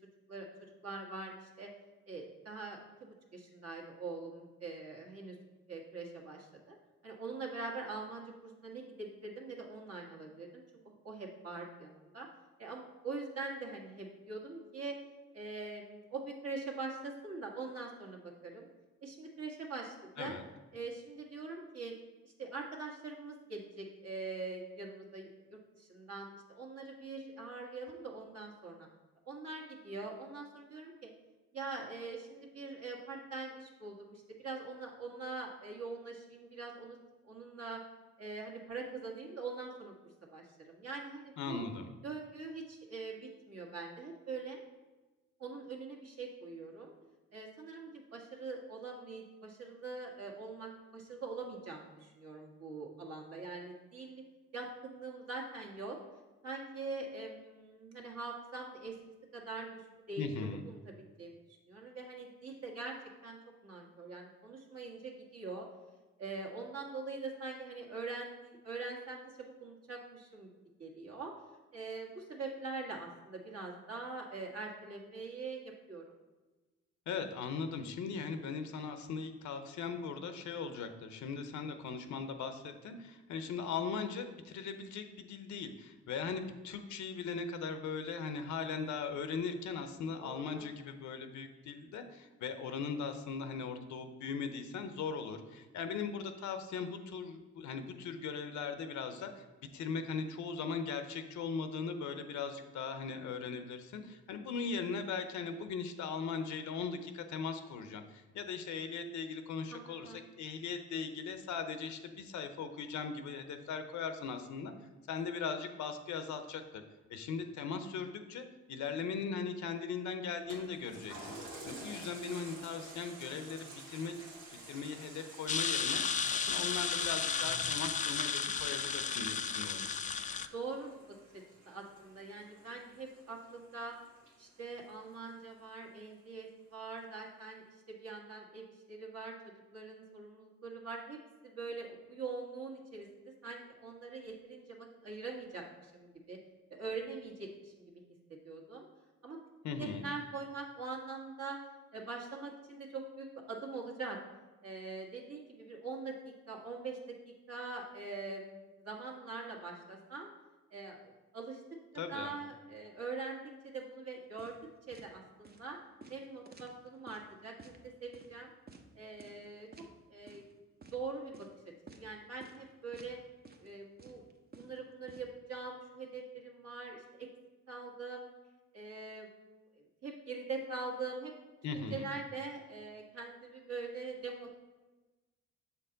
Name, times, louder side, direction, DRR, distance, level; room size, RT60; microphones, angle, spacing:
voice 1, 0.3-1.7 2.1-5.4 5.7-6.8 7.0-10.6 11.0-12.3 12.6-15.0 15.3-18.7 19.0-20.3 20.7-21.9 22.2-28.9 29.2-31.1 31.5-37.0 37.2-37.8 38.2-39.9 40.3-41.6 42.0-44.6 45.4-46.9 47.3-54.2 54.5-56.0 56.4-59.0 59.3-60.3 60.6-61.4 61.7-63.0 63.2-65.7 66.2-70.5 70.8-71.3 71.7-76.0 90.2-90.7 109.7-110.3 130.5-134.0 134.4-146.4 146.7-148.0 148.3-148.9 149.2-149.4 149.8-151.6 151.9-154.2 154.6-160.3 160.7-161.8 162.1-164.5 164.9-165.8 166.1-168.5 168.9-169.7 170.1-170.4 170.9-171.5 172.0-173.2 173.6-174.2 174.5-177.3 177.7-178.3 178.7-179.3 179.7-181.3 181.7-184.6, right 3 dB, 55° right, 0 dB, 1.6 m, -43 dB
voice 2, 41.4-41.9 60.2-60.6 77.1-99.4 99.7-114.7 115.1-116.8 117.1-124.1 124.6-129.9 149.6-150.0 161.9-162.3 181.6-182.1, left 5 dB, 70° left, 8 dB, 0.7 m, -39 dB
Toilet flush, 120.5-135.3 135.8-135.9, right 2 dB, 75° right, 1.3 m, -52 dB
sound 1, 125.5-130.5, left 6 dB, 25° left, 0.4 m, -33 dB
sound 2, 164.4-164.6 164.9-165.1 165.4-165.6 166.0-167.2 167.6-167.8 168.1-168.3 168.7-168.8 169.2-169.4 169.7-169.9 170.3-170.5 170.8-171.0 171.3-171.5 171.9-172.1 172.4-172.6 172.9-173.2 173.4-173.7 174.0-175.2, right 4 dB, 30° right, 0.8 m, -53 dB
6.9 x 4.5 x 3.9 m, 1.2 s
supercardioid pair, 60°, 30 cm